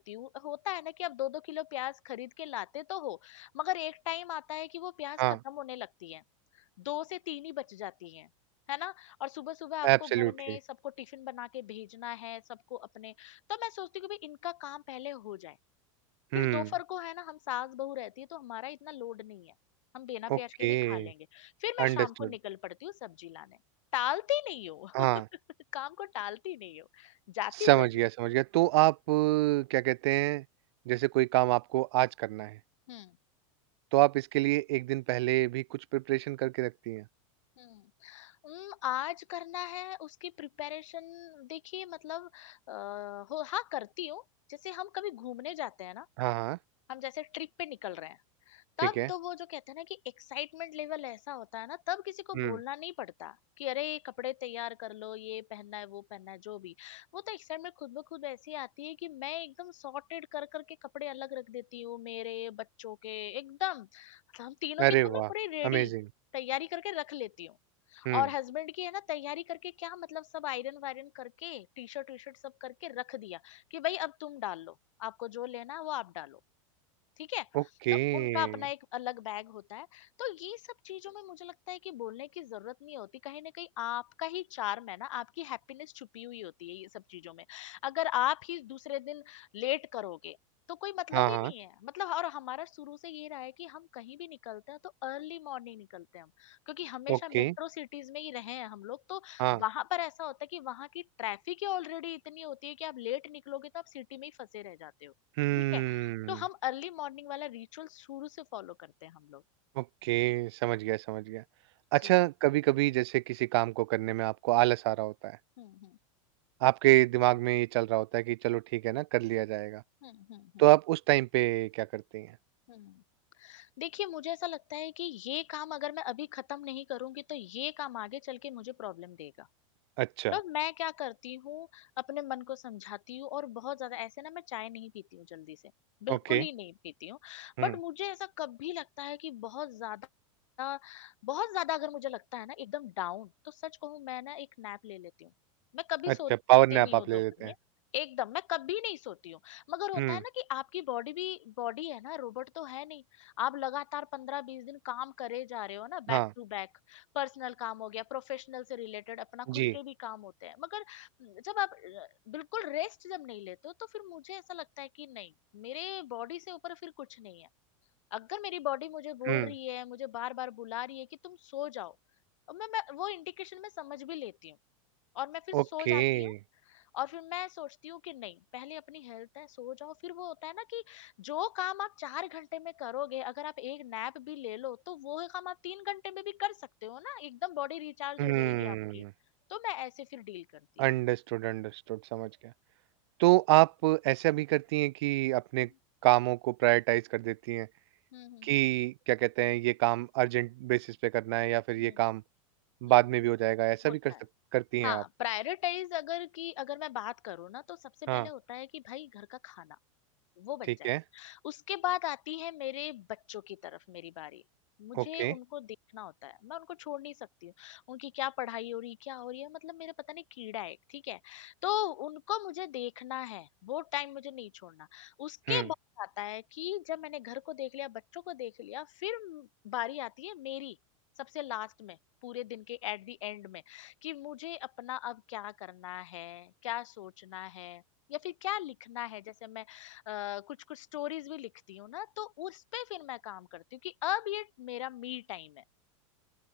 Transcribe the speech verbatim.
सकती हूँ। होता है ना कि आप दो दो किलो प्याज खरीद के लाते तो हो, मगर एक टाइम आता है कि वो प्याज हाँ, खत्म होने लगती है, दो से तीन ही बच जाती हैं, है ना? और सुबह-सुबह आपको घर एब्सोल्युटली। में सबको टिफिन बना के भेजना है, सबको अपने, तो मैं सोचती हूँ कि भई इनका काम पहले हो जाए। फिर हुँ, दोपहर को है ना हम सास-बहू रहती है तो हमारा इतना लोड नहीं है। हम बिना प्याज के ओके, भी खा लेंगे। फिर मैं शाम को अंडरस्टूड। निकल पड़ती हूँ सब्जी लाने। टालती नहीं हूँ। हाँ, काम को टालती नहीं हूँ। जाती समझ गया, ज़रूर हूँ। समझ गया। तो आप अ, क्या कहते हैं, जैसे कोई काम आपको आज करना है, हुँ, तो आप इसके लिए एक दिन पहले भी कुछ प्रिपरेशन करके रखती हैं? हुँ। उम, आज करना है उसकी प्रिपरेशन, देखिए मतलब अ, हो हाँ करती हूँ। जैसे हम कभी घूमने जाते हैं ना, हाँ, हाँ, हम जैसे ट्रिप पे निकल रहे हैं, ठीक तब है। तो वो जो कहते हैं ना कि एक्साइटमेंट लेवल ऐसा होता है ना, तब किसी को हुँ, बोलना नहीं पड़ता कि अरे ये कपड़े तैयार कर लो, ये पहनना है, वो पहनना है, जो भी। वो तो एक्साइटमेंट खुद ब खुद ऐसी आती है कि मैं एकदम सॉर्टेड कर करके कपड़े अलग रख देती हूँ, मेरे बच्चों के एकदम, मतलब हम तीनों की अरे तो मैं वाह! पूरी रेडी अमेज़िंग। तैयारी करके रख लेती हूँ। और हुँ, हस्बैंड की है ना तैयारी करके, क्या मतलब सब आयरन वायरन करके, टी शर्ट टी शर्ट सब करके रख दिया कि भाई अब तुम डाल लो, आपको जो लेना है वो आप डालो, ठीक है? ओके। तो उनका अपना एक अलग बैग होता है। तो ये सब चीज़ों में मुझे लगता है कि बोलने की ज़रूरत नहीं होती। कहीं न कहीं आपका ही चार्म है ना, आपकी हैप्पीनेस छुपी हुई होती है ये सब चीज़ों में। अगर आप ही दूसरे दिन लेट करोगे, तो कोई मतलब हाँ, ही हाँ, नहीं है। मतलब और हमारा शुरू से ये रहा है कि हम कहीं भी निकलते हैं तो अर्ली मॉर्निंग निकलते हैं हम। क्योंकि हमेशा ओके। मेट्रो सिटीज़ में ही रहे हैं हम लोग, तो हाँ, वहाँ पर ऐसा होता है कि वहाँ की ट्रैफिक ही ऑलरेडी इतनी होती है कि आप लेट निकलोगे तो आप सिटी में ही फँसे रह जाते हो। ठीक है? तो हम्म, हम अर्ली मॉर्निंग वाला रिचुअल शुरू से फॉलो करते हैं हम लोग। ओके, समझ गया, समझ गया। जी। अच्छा, कभी-कभी जैसे किसी काम को करने में आपको आलस आ रहा होता है, हम्म हम्म आपके दिमाग में ये चल रहा होता है कि चलो ठीक है ना, कर लिया जाएगा, हम्म हम्म तो हम्म आप उस टाइम पे क्या करती हैं? हम्म। देखिए मुझे ऐसा लगता है कि ये काम अगर मैं अभी खत्म नहीं करूंगी तो ये काम आगे चल के मुझे प्रॉब्लम देगा। अच्छा, तो मैं क्या करती हूँ, अपने मन को समझाती हूँ, और बहुत ज्यादा ऐसे ना मैं चाय नहीं पीती हूँ जल्दी से, ओके। बिल्कुल ही नहीं पीती हूँ। बट हुँ, मुझे ऐसा कभी लगता है कि बहुत ज्यादा बहुत ज्यादा अगर मुझे लगता है ना एकदम डाउन, तो सच कहूँ मैं ना एक नैप ले लेती हूँ। मैं कभी अच्छा, पावर सोती नैप नहीं हूँ आप ले लेते दोपहर में, हैं। एकदम मैं कभी नहीं सोती हूँ। मगर होता है हुँ, ना कि आपकी बॉडी भी बॉडी है ना, रोबोट तो है नहीं। आप लगातार पंद्रह बीस दिन काम करे जा रहे हो ना, बैक हाँ, टू बैक। पर्सनल काम हो गया, प्रोफेशनल से रिलेटेड अपना खुद जी, के भी काम होते हैं, मगर जब आप अ, बिल्कुल रेस्ट जब नहीं लेते हो, तो फिर मुझे ऐसा लगता है कि नहीं, मेरे बॉडी से ऊपर फिर कुछ नहीं है। अगर मेरी बॉडी मुझे बोल हुँ, रही है, मुझे बार बार बुला रही है कि तुम सो जाओ, और मैं, मैं वो इंडिकेशन में समझ भी लेती हूँ, और मैं फिर सो ओके, जाती हूँ। और फिर मैं सोचती हूँ कि नहीं, पहले अपनी हेल्थ है, सो जाओ। फिर वो होता है ना कि जो काम आप चार घंटे में करोगे, अगर आप एक नैप भी ले लो, तो वो काम आप तीन घंटे में भी कर सकते हो ना, एकदम बॉडी रिचार्ज हो जाएगी आपकी। हुँ, तो मैं ऐसे फिर डील करती हूँ। अंडरस्टूड, अंडरस्टूड, समझ गया। तो आप ऐसा भी करती हैं कि अपने कामों को प्रायोरिटाइज़ कर देती हैं हम्म हम्म कि क्या कहते हैं, ये काम अर्जेंट बेसिस पे करना है या फिर ये हम्म काम हम्म बाद में भी हो जाएगा, ऐसा भी कर होता है। सक करती हैं हाँ, आप? प्रायोरिटाइज अगर की अगर मैं बात करूँ ना, तो सबसे पहले हाँ, होता है कि भाई घर का खाना, वो बच ठीक जाए। है, उसके बाद आती है मेरे बच्चों की तरफ मेरी बारी। मुझे ओके, उनको देखना होता है, मैं उनको छोड़ नहीं सकती हूँ। उनकी क्या पढ़ाई हो रही, क्या हो रही है, मतलब मेरा पता नहीं कीड़ा है, ठीक है? तो उनको मुझे देखना है, वो टाइम मुझे नहीं छोड़ना। उसके हुँ, बाद आता है कि जब मैंने घर को देख लिया, बच्चों को देख लिया, फिर म- बारी आती है मेरी, सबसे लास्ट में, पूरे दिन के एट द एंड में, कि मुझे अपना अब क्या करना है, क्या सोचना है, या फिर क्या लिखना है। जैसे मैं कुछ कुछ स्टोरीज भी लिखती हूँ ना, तो उस पे फिर मैं काम करती हूँ कि अब ये मेरा मी टाइम है।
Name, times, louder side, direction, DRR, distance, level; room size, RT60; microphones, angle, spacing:
voice 1, 0.0-6.2 6.8-8.3 8.7-15.6 16.3-19.5 19.9-23.6 23.9-25.1 25.7-27.9 32.9-33.2 37.6-44.2 44.5-46.1 46.9-48.2 48.5-65.9 66.3-67.6 67.9-76.4 77.2-77.5 78.1-90.4 90.7-105.1 105.6-109.4 112.0-112.1 115.6-116.0 120.0-120.6 122.7-123.0 123.4-129.5 130.3-135.6 136.0-140.1 140.6-145.3 145.7-146.3 146.7-147.5 147.9-167.5 168.1-171.9 172.5-174.6 175.1-176.3 176.7-189.1 189.5-190.5 190.8-190.9 198.1-198.6 201.8-202.0 203.8-204.2 204.8-209.8 210.4-214.4 214.8-230.8 231.2-237.8 238.1-245.6, left 15 dB, 70° left, 3.1 m, -38 dB
voice 2, 9.8-10.6 16.3-16.7 20.3-21.1 21.8-22.3 24.9-25.3 27.6-30.4 30.9-32.6 33.9-37.0 46.2-46.6 49.0-49.1 52.4-52.6 64.8-65.3 65.6-66.0 68.0-68.2 77.5-78.5 91.1-91.5 97.1-97.5 99.4-99.6 105.4-106.4 109.8-111.4 111.9-115.4 116.6-119.8 120.6-122.3 130.0-130.3 136.1-136.4 137.6-137.7 146.1-146.2 146.5-147.5 150.0-150.2 156.1-156.3 159.5-159.8 169.3-169.5 175.5-176.4 188.2-189.1 190.8-192.3 193.2-195.7 196.0-197.7 198.4-202.2 202.8-204.1 204.5-205.0 208.1-208.3 210.8-211.0 214.9-215.4 225.5-225.6, right 19 dB, 50° right, 0.6 m, -27 dB
open air
supercardioid pair, 175°, 17 cm